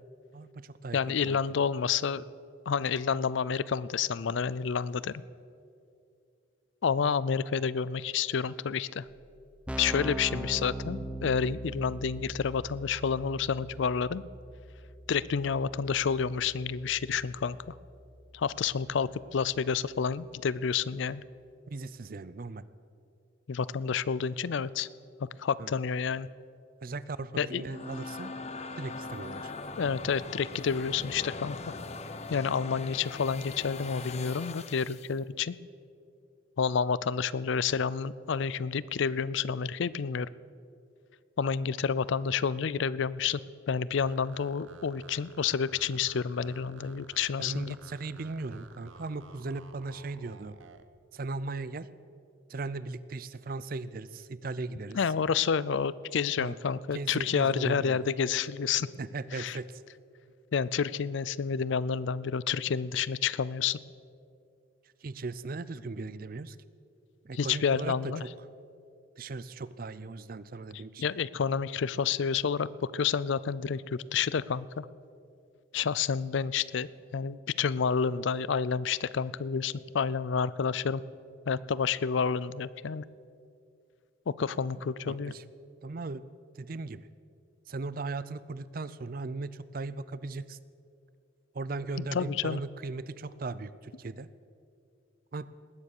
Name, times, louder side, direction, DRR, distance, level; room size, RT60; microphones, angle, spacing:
voice 1, 0.3-1.4 21.7-22.6 25.6-25.7 26.8-28.3 28.8-29.5 47.4-50.6 51.1-51.9 52.5-55.0 56.4-56.6 56.9-58.0 59.0-59.8 65.0-66.6 67.2-68.3 69.2-71.0 84.7-85.4 85.8-86.2 86.5-87.1 87.7-90.6 91.5-94.3 95.3-95.5, right 3 dB, 45° right, 17 dB, 0.5 m, -38 dB
voice 2, 0.9-2.2 2.7-5.2 6.8-9.1 9.8-14.2 15.1-17.8 18.3-21.2 23.5-24.9 25.4-26.3 27.4-27.6 29.8-31.6 32.3-35.6 36.6-40.3 41.4-43.4 43.7-47.8 54.9-58.9 59.3-59.6 60.5-63.8 67.3-68.2 71.0-74.9 75.7-81.0 81.5-83.0 84.3-85.3 92.1-92.6, left 6 dB, 65° left, 19 dB, 0.4 m, -29 dB
Keyboard (musical), 9.1-9.2 9.4-20.0, right 1 dB, 5° right, 0.8 m, -42 dB
sound 1, 27.4-35.1, left 3 dB, 30° left, 0.7 m, -41 dB
sound 2, 43.9-50.9, right 4 dB, 80° right, 0.8 m, -54 dB
20.0 x 9.7 x 6.6 m, 2.5 s
head